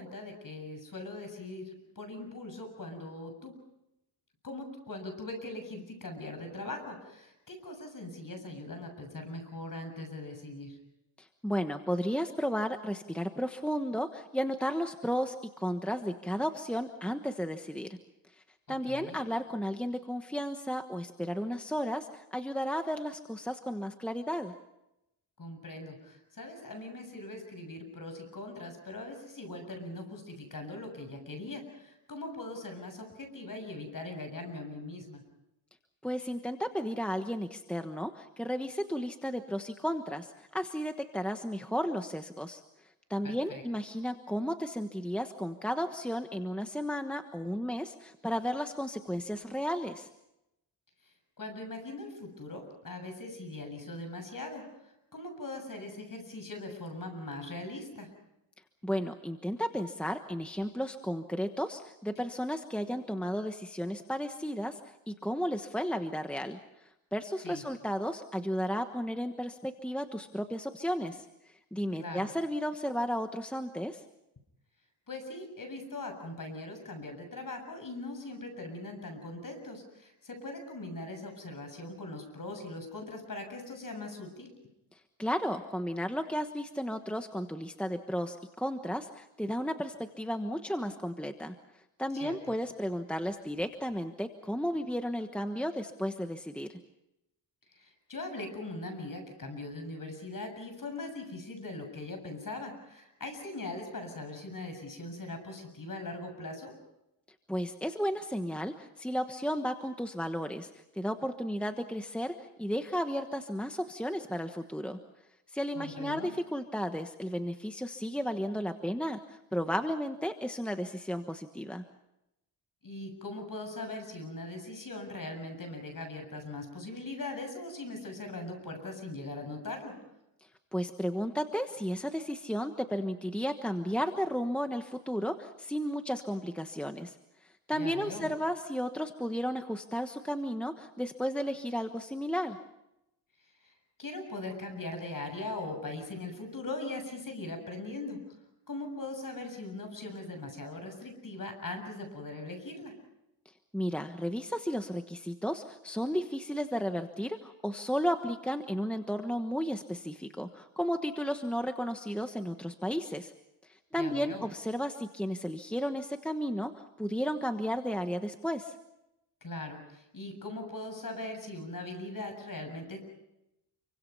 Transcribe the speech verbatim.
cuenta de que suelo decir por impulso cuando tú, como tú- cuando tuve que elegir si cambiar de trabajo. ¿Qué cosas sencillas ayudan a pensar mejor antes de decidir? Bueno, podrías probar respirar profundo y anotar los pros y contras de cada opción antes de decidir. Ok, También hablar con alguien de confianza o esperar unas horas ayudará a ver las cosas con más claridad. comprendo. Sabes, a mí me sirve escribir pros y contras, pero a veces igual termino justificando lo que ya quería. ¿Cómo puedo ser más objetiva y evitar engañarme a mí misma? Pues intenta pedir a alguien externo que revise tu lista de pros y contras, así detectarás mejor los sesgos. También Perfecto. imagina cómo te sentirías con cada opción en una semana o un mes para ver las consecuencias reales. Cuando imagino el futuro, a veces idealizo demasiado. ¿Cómo puedo hacer ese ejercicio de forma más realista? Bueno, intenta pensar en ejemplos concretos de personas que hayan tomado decisiones parecidas y cómo les fue en la vida real. Ver sus Sí, resultados ayudará a poner en perspectiva tus propias opciones. Dime, ¿te ha claro. servido observar a otros antes? Pues sí, he visto a compañeros cambiar de trabajo y no siempre terminan tan contentos. ¿Se puede combinar esa observación con los pros y los contras para que esto sea más útil? Claro, combinar lo que has visto en otros con tu lista de pros y contras te da una perspectiva mucho más completa. También Cierto. puedes preguntarles directamente cómo vivieron el cambio después de decidir. Yo hablé con una amiga que cambió de universidad y fue más difícil de lo que ella pensaba. ¿Hay señales para saber si una decisión será positiva a largo plazo? Pues es buena señal si la opción va con tus valores, te da oportunidad de crecer y deja abiertas más opciones para el futuro. Si al imaginar Comprendo. dificultades el beneficio sigue valiendo la pena, probablemente es una decisión positiva. ¿Y cómo puedo saber si una decisión realmente me deja abiertas más posibilidades o si me estoy cerrando puertas sin llegar a notarlo? Pues pregúntate si esa decisión te permitiría cambiar de rumbo en el futuro sin muchas complicaciones. Ya También veo. observa si otros pudieron ajustar su camino después de elegir algo similar. Quiero poder cambiar de área o país en el futuro y así seguir aprendiendo. ¿Cómo puedo saber si una opción es demasiado restrictiva antes de poder elegirla? Mira, revisa si los requisitos son difíciles de revertir o solo aplican en un entorno muy específico, como títulos no reconocidos en otros países. Ya También veo. observa si quienes eligieron ese camino pudieron cambiar de área después. Claro. ¿Y cómo puedo saber si una habilidad realmente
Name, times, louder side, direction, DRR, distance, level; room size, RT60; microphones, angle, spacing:
voice 1, 0.0-3.6 4.4-10.8 18.9-19.2 25.4-35.2 43.2-43.6 51.4-58.1 67.4-67.6 72.0-72.3 75.1-84.5 92.2-92.3 97.7-106.7 115.7-116.3 122.8-129.9 137.7-138.3 143.6-143.7 144.0-148.2 148.7-152.9 164.0-164.5 169.4-173.0, left 2 dB, 45° left, 5 dB, 7.3 m, -41 dB
voice 2, 11.2-18.0 18.7-24.5 36.0-42.6 43.1-50.1 58.8-74.0 85.2-91.5 92.0-96.8 107.5-115.0 115.5-121.8 130.7-137.1 137.4-142.6 153.7-163.3 163.7-168.7, equal, ahead, 6 dB, 1.3 m, -34 dB
28.5 x 24.5 x 5.6 m, 0.88 s
wide cardioid pair, 100°, 46 cm